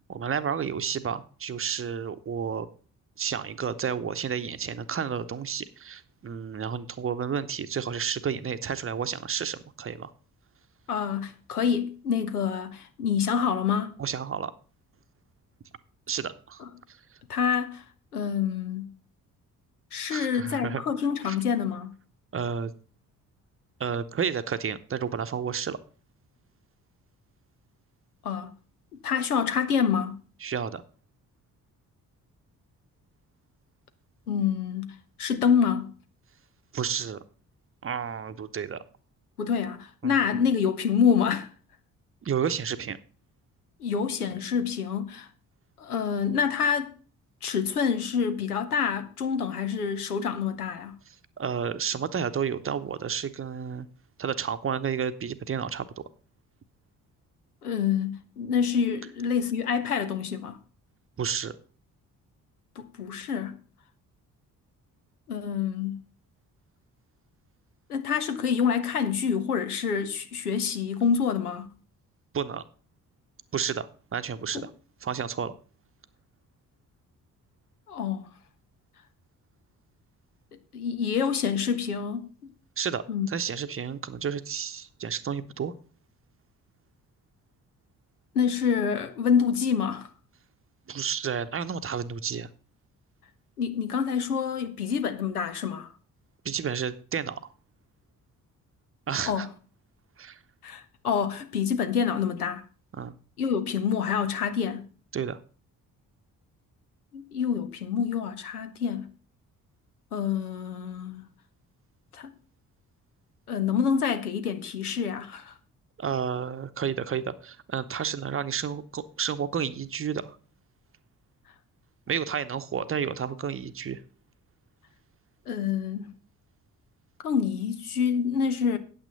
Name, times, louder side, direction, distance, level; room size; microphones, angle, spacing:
voice 1, 0.1-2.7 3.2-10.1 14.0-14.5 16.1-17.0 20.1-20.8 21.2-21.4 22.3-22.7 23.8-25.8 30.4-30.8 36.7-37.2 37.8-38.8 40.0-40.2 42.2-43.0 51.4-53.9 54.2-55.9 61.2-61.6 72.3-72.6 73.5-74.7 75.0-75.5 82.8-85.7 90.9-92.5 96.4-97.4 99.1-99.5 100.2-100.4 102.9-103.1 105.1-105.4 116.0-120.4 122.1-124.0, right 7 dB, 30° right, 0.8 m, -31 dB
voice 2, 10.9-14.0 16.6-16.7 17.3-17.8 18.1-18.9 19.9-21.9 28.2-28.5 28.9-30.2 34.3-35.9 39.4-41.5 43.8-45.3 45.8-46.9 47.4-51.0 57.6-60.6 62.8-63.6 65.3-66.0 67.9-71.7 74.5-74.6 77.9-78.3 80.7-82.2 83.1-83.3 88.3-90.1 93.6-95.9 99.2-99.5 100.6-102.6 103.4-104.9 107.1-109.1 110.1-111.2 112.1-112.3 113.5-115.5 125.5-126.1 127.2-128.8, left 7 dB, 85° left, 0.7 m, -27 dB
8.9 x 8.5 x 5.3 m
figure-of-eight pair, 40°, 44 cm